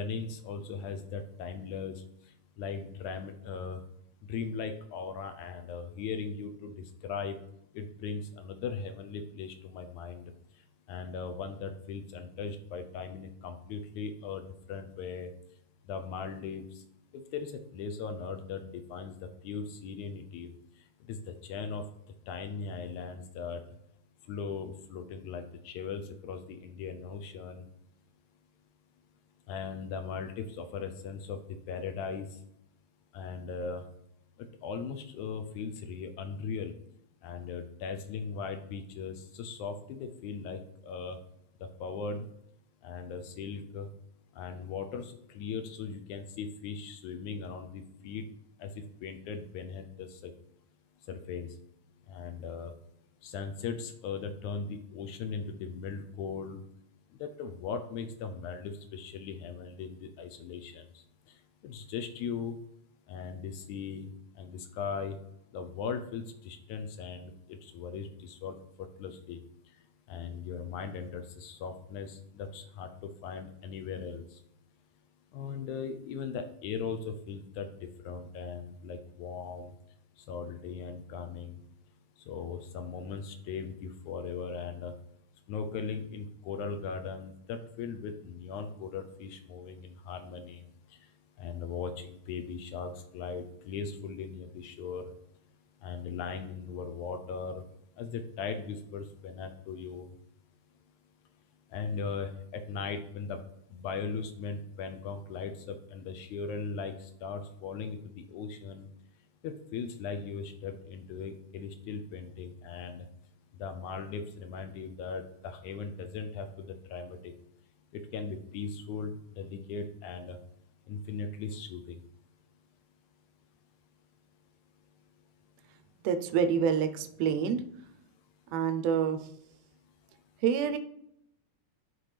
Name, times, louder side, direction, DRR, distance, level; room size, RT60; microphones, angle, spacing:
voice 1, 0.0-2.0 2.6-3.8 4.3-6.8 7.0-7.4 7.7-10.3 10.9-15.3 15.9-16.6 17.1-20.5 21.1-21.8 22.3-23.6 24.3-27.6 29.5-31.4 31.7-32.3 33.1-33.8 34.4-36.7 37.2-41.2 41.6-42.3 42.8-43.9 44.4-48.2 48.6-48.7 49.0-50.3 51.1-51.5 52.1-52.7 53.2-56.6 57.2-60.8 61.6-62.6 63.1-64.1 64.4-65.2 65.5-69.4 70.1-72.9 73.2-74.2 75.3-77.7 78.0-79.7 80.3-81.6 82.3-84.9 85.5-90.7 91.4-95.1 95.8-97.6 98.0-100.1 101.7-103.4 103.7-108.9 109.4-113.0 113.6-117.3 117.9-120.4 120.9-122.0, left 5 dB, 80° left, 7 dB, 2.0 m, -38 dB
voice 2, 126.0-127.6 128.5-129.3 130.4-130.8, right 7 dB, 75° right, 9 dB, 1.5 m, -27 dB
12.0 x 4.1 x 3.3 m, 0.75 s
omnidirectional pair, 3.4 m